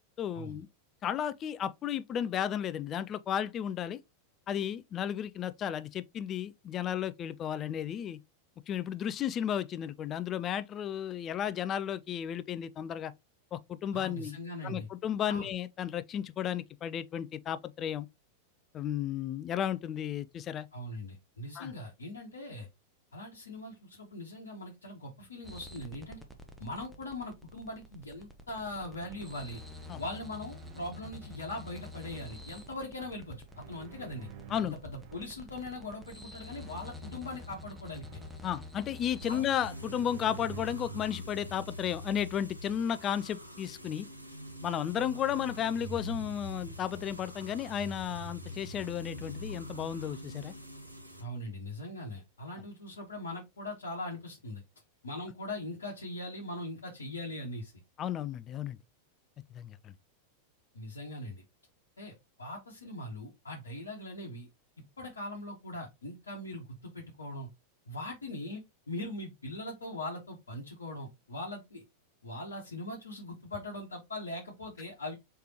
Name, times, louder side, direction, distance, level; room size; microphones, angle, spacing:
voice 1, 0.2-0.7 1.0-4.0 4.5-8.2 8.7-13.1 13.5-14.4 14.6-18.1 18.7-20.7 21.6-21.7 29.9-30.0 34.5-34.7 38.4-44.1 44.6-50.5 58.0-58.8 59.5-59.9, left 9 dB, 30° left, 0.3 m, -33 dB
voice 2, 13.9-14.9 15.2-15.5 20.7-22.7 23.1-26.2 26.6-29.6 30.0-34.3 34.6-38.2 39.3-39.4 51.2-54.6 55.0-57.7 60.7-61.4 62.0-62.1 62.4-64.5 65.0-67.5 67.9-71.8 72.2-75.1, left 1 dB, 70° left, 1.1 m, -41 dB
sound 1, 25.4-39.4, left 2 dB, 5° right, 0.8 m, -48 dB
sound 2, 29.0-41.0, right 7 dB, 45° right, 0.5 m, -53 dB
sound 3, 39.2-51.2, equal, 90° right, 0.9 m, -44 dB
4.4 x 3.3 x 2.8 m
figure-of-eight pair, 90°, 0 cm